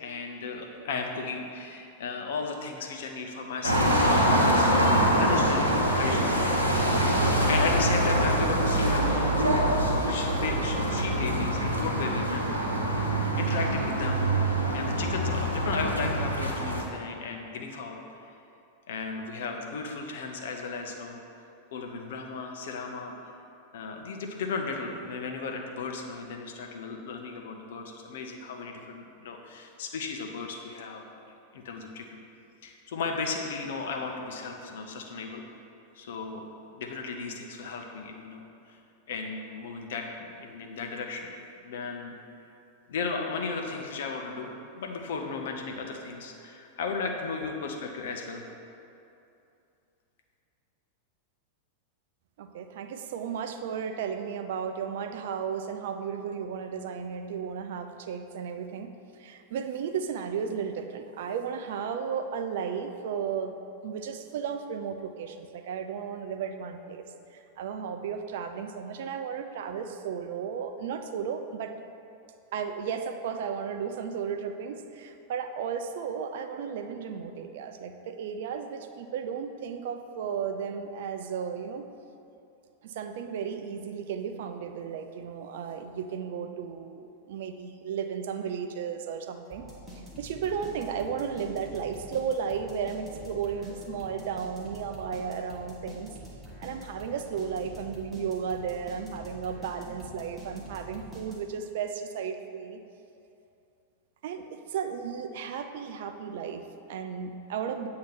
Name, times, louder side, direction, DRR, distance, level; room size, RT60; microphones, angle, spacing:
voice 1, 0.0-5.7 6.0-6.6 7.5-9.7 10.0-12.6 13.0-14.2 14.7-18.2 18.9-21.2 21.7-23.1 23.7-31.0 31.5-32.2 32.6-35.4 35.9-36.5 36.8-38.8 39.1-41.3 41.6-42.1 42.9-48.5, left 4 dB, 60° left, 2 dB, 0.7 m, -35 dB
sound 1, 3.6-16.8, right 1 dB, 85° right, 0.8 m, -25 dB
voice 2, 52.4-63.6 63.8-71.7 72.5-81.9 82.8-89.7 90.2-96.2 96.6-102.8 104.2-107.9, right 7 dB, 55° right, 7 dB, 0.4 m, -34 dB
sound 2, 89.5-101.7, right 1 dB, 10° right, 1.5 m, -46 dB
8.2 x 2.8 x 6.1 m, 2.7 s
figure-of-eight pair, 90°, 0 cm